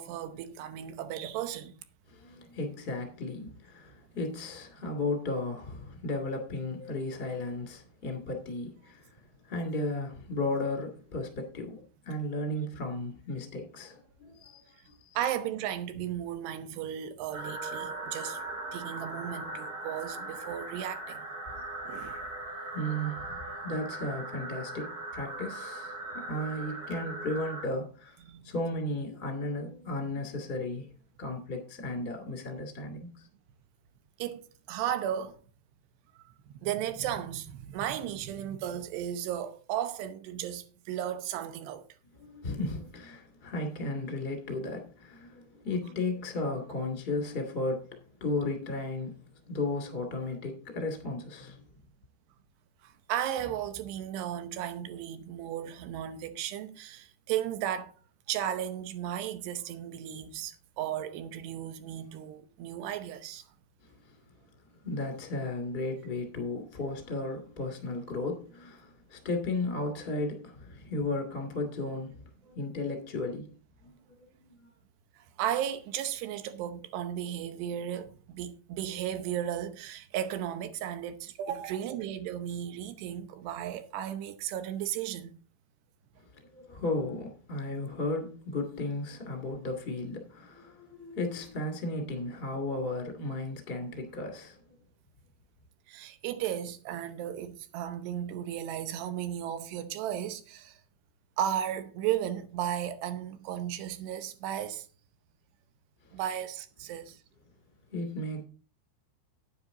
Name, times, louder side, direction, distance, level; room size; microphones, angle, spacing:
voice 1, 0.0-1.8 15.2-18.4 18.7-21.3 21.9-22.3 28.2-28.5 34.2-35.4 36.2-36.3 36.6-41.9 52.8-57.9 58.3-63.5 75.2-85.3 95.9-100.8 101.4-104.9 106.1-107.2, right 10 dB, 80° right, 2.9 m, -35 dB
voice 2, 2.1-9.1 9.4-15.2 21.5-21.6 22.7-30.9 31.2-33.3 42.2-51.6 64.0-64.1 64.8-73.5 73.8-74.7 86.3-94.6 107.9-108.4, left 2 dB, 20° left, 1.6 m, -35 dB
sound 1, 17.3-27.7, right 2 dB, 45° right, 4.0 m, -39 dB
9.9 x 9.6 x 3.9 m
omnidirectional pair, 5.0 m